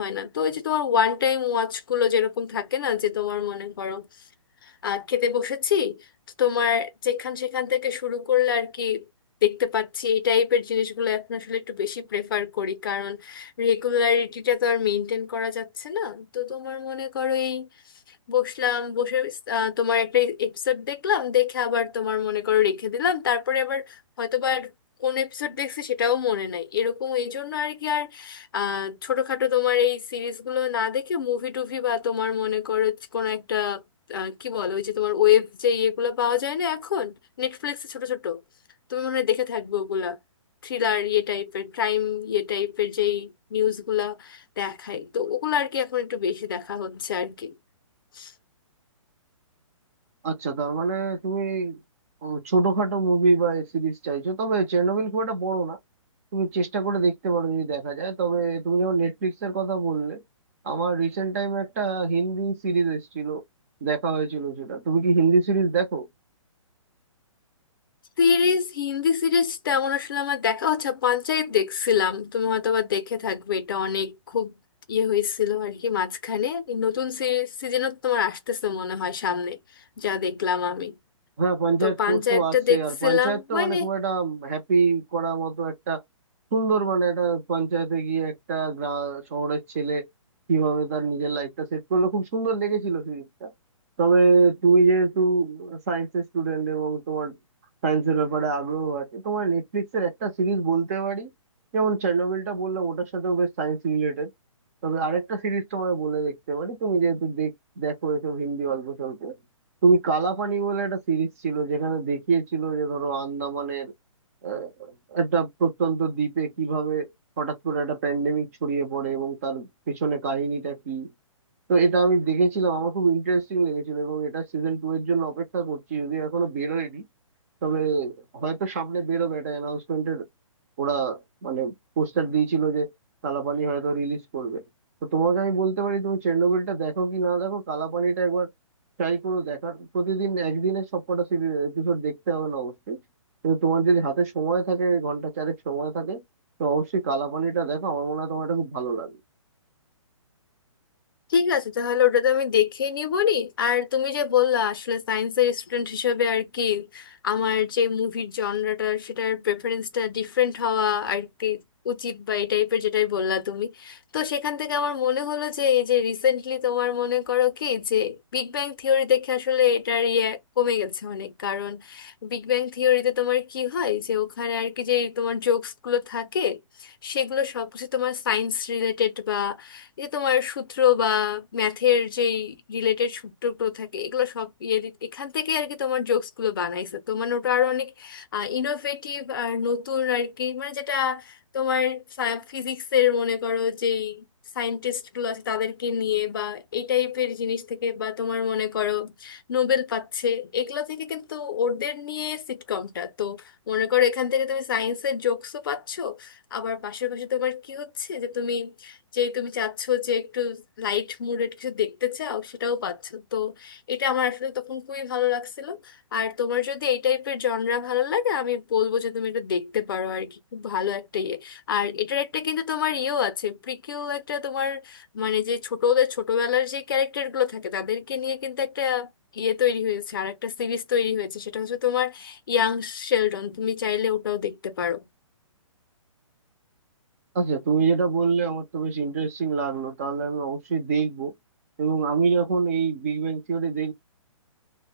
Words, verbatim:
হয় না। তো ওই যে তোমার ওয়ান টাইম ওয়াচ গুলো যেরকম থাকে না, যে তোমার মনে করো আহ খেতে বসেছি, তো তোমার যেখান সেখান থেকে শুরু করলে আর কি দেখতে পাচ্ছি, এই টাইপের জিনিসগুলো এখন আসলে একটু বেশি প্রেফার করি, কারণ রেগুলারিটিটা তো আর মেনটেন করা যাচ্ছে না। তো তোমার মনে করো এই বসলাম, বসে আহ, তোমার একটা এপিসোড দেখলাম, দেখে আবার তোমার মনে করো রেখে দিলাম, তারপরে আবার হয়তো বা কোন এপিসোড দেখছি সেটাও মনে নাই, এরকম। এই জন্য আর কি আর আহ ছোটখাটো তোমার এই সিরিজগুলো না দেখে মুভি টুভি বা তোমার মনে করো কোনো একটা আহ, কি বলো ওই যে তোমার ওয়েব যে ইয়েগুলো পাওয়া যায় না এখন নেটফ্লিক্সে, ছোট ছোট, তুমি মনে হয় দেখে থাকবে ওগুলা, থ্রিলার ইয়ে টাইপের, ক্রাইম ইয়ে টাইপের যেই নিউজগুলা দেখায়, তো ওগুলো আর কি এখন একটু বেশি দেখা হচ্ছে আর কি। আচ্ছা, তার মানে তুমি ও, ছোটখাটো মুভি বা সিরিজ চাইছো, তবে চেরনোবিল খুব একটা বড় না, তুমি চেষ্টা করে দেখতে পারো যদি দেখা যায়। তবে তুমি যখন নেটফ্লিক্স এর কথা বললে, আমার রিসেন্ট টাইম একটা হিন্দি সিরিজ এসেছিল, দেখা হয়েছিল যেটা। তুমি কি হিন্দি সিরিজ দেখো? সিরিজ, হিন্দি সিরিজ তেমন আসলে আমার দেখা হচ্ছে, পঞ্চায়েত দেখছিলাম, তুমি হয়তো বা দেখে থাকবে, এটা অনেক খুব ইয়ে হয়েছিল আর কি মাঝখানে। এই নতুন সিরিজ সিজনও তোমার আসতেছে মনে হয় সামনে, যা দেখলাম আমি। হ্যাঁ, তো পঞ্চায়েত ফোর তো পঞ্চায়েতটা আসছে, আর দেখছিলাম পঞ্চায়েত তো মানে মানে, খুব একটা হ্যাপি করার মতো একটা সুন্দর, মানে একটা পঞ্চায়েতে গিয়ে একটা গ্রা- শহরের ছেলে কিভাবে তার নিজের লাইফটা সেট করলো, খুব সুন্দর লেগেছিল সিরিজটা। তবে তুমি যেহেতু সায়েন্সের স্টুডেন্ট এবং তোমার সায়েন্সের ব্যাপারে আগ্রহ আছে, তোমার নেটফ্লিক্সের একটা সিরিজ বলতে পারি, যেমন চেরনোবিলটা বললাম ওটার সাথেও বেশ সায়েন্স রিলেটেড। তবে আরেকটা সিরিজ তোমায় বলে দেখতে পারি, তুমি যেহেতু দেখ দেখো এসব হিন্দি অল্প স্বল্প, তুমি কালাপানি বলে একটা সিরিজ ছিল, যেখানে দেখিয়েছিল যে ধরো আন্দামানের আহ, একটা প্রত্যন্ত দ্বীপে কিভাবে হঠাৎ করে একটা প্যান্ডেমিক ছড়িয়ে পড়ে এবং তার পেছনে কাহিনীটা কি। তো এটা আমি দেখেছিলাম, আমার খুব ইন্টারেস্টিং লেগেছিল, এবং এটা সিজন টু এর জন্য অপেক্ষা করছি, যদি এখনো বেরোয়নি। তবে হয়তো সামনে বেরোবে, এটা অ্যানাউন্সমেন্টের ওরা মানে পোস্টার দিয়েছিল যে কালাপানি হয়তো রিলিজ করবে। তো তোমাকে আমি বলতে পারি, তুমি চেরনোবিলটা দেখো কি না দেখো, কালাপানিটা একবার ট্রাই করো দেখার। প্রতিদিন একদিনে সবকটা এপিসোড দেখতে হবে না অবশ্যই, কিন্তু তোমার যদি হাতে সময় থাকে, ঘন্টা চারেক সময় থাকে, তো অবশ্যই কালাপানিটা দেখো, আমার মনে হয় তোমার এটা খুব ভালো লাগবে। ঠিক আছে তাহলে ওটা তো আমি দেখে নিব নি। আর তুমি যে বললা আসলে সায়েন্সের স্টুডেন্ট হিসেবে আর কি আমার যে মুভির জনরাটা সেটার প্রেফারেন্সটা ডিফারেন্ট হওয়া আর কি উচিত, বা এই টাইপের যেটাই বললা তুমি। তো সেখান থেকে আমার মনে হলো যে এই যে রিসেন্টলি তোমার মনে করো কি যে বিগ ব্যাং থিওরি দেখে আসলে এটার ইয়ে কমে গেছে অনেক, কারণ বিগ ব্যাং থিওরিতে তোমার কি হয় যে ওখানে আর কি যে তোমার জোকস গুলো থাকে সেগুলো সবকিছু তোমার সায়েন্স রিলেটেড, বা এই যে তোমার সূত্র বা ম্যাথের যেই রিলেটেড সূত্রগুলো থাকে এগুলো সব ইয়ে এখান থেকে আর কি তোমার জোকস গুলো বানাইছে। তো মানে ওটা আরো অনেক ইনোভেটিভ আর নতুন আর কি, মানে যেটা তোমার ফিজিক্সের মনে করো যেই সায়েন্টিস্ট গুলো আছে তাদেরকে নিয়ে বা এই টাইপের জিনিস থেকে, বা তোমার মনে করো নোবেল পাচ্ছে এগুলো থেকে, কিন্তু ওদের নিয়ে সিটকমটা তো মনে করো এখান থেকে তুমি সায়েন্সের জোকসও পাচ্ছ, আবার পাশাপাশি তোমার কি হচ্ছে যে তুমি যে তুমি চাচ্ছ যে একটু লাইট মুডেড কিছু দেখতে চাও সেটাও পাচ্ছ। তো এটা আমার আসলে তখন খুবই ভালো লাগছিল। আর তোমার যদি এই টাইপের জনরা ভালো লাগে আমি বলবো যে তুমি এটা দেখতে পারো আর কি, খুব ভালো একটা ইয়ে। আর এটার একটা কিন্তু তোমার ইয়েও আছে, প্রিকিউ একটা তোমার, মানে যে ছোটদের ছোটবেলার যে ক্যারেক্টার গুলো থাকে তাদেরকে নিয়ে কিন্তু একটা ইয়ে তৈরি হয়েছে, আর একটা সিরিজ তৈরি হয়েছে, সেটা হচ্ছে তোমার ইয়াং শেলডন, তুমি চাইলে ওটাও দেখতে পারো। আচ্ছা, তুমি যেটা বললে আমার তো বেশ ইন্টারেস্টিং লাগলো, তাহলে আমি অবশ্যই দেখবো। এবং আমি যখন এই বিগ ব্যাং থিওরি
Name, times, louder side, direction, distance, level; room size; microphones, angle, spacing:
voice 1, 0.0-4.1 4.8-6.0 6.4-9.0 9.4-17.7 18.3-24.7 25.0-33.8 34.1-38.4 38.9-40.2 40.6-47.5 48.1-48.3 68.2-74.6 74.9-79.6 80.0-81.0 81.8-83.9 151.3-194.3 194.6-235.0, left 8 dB, 40° left, 0.5 m, -25 dB
voice 2, 50.2-51.8 52.2-55.8 56.3-60.2 60.6-63.4 63.8-66.1 81.4-86.0 86.5-90.1 90.5-93.5 94.0-97.4 97.8-101.3 101.7-104.3 104.8-109.4 109.8-113.9 114.4-117.1 117.4-121.1 121.7-127.0 127.6-130.3 130.8-132.9 133.2-134.6 135.1-138.5 139.0-143.0 143.4-146.2 146.6-149.2 237.3-241.3 241.8-243.9, right 4 dB, 25° right, 0.5 m, -25 dB
2.0 x 2.0 x 3.4 m
hypercardioid pair, 160°, 17 cm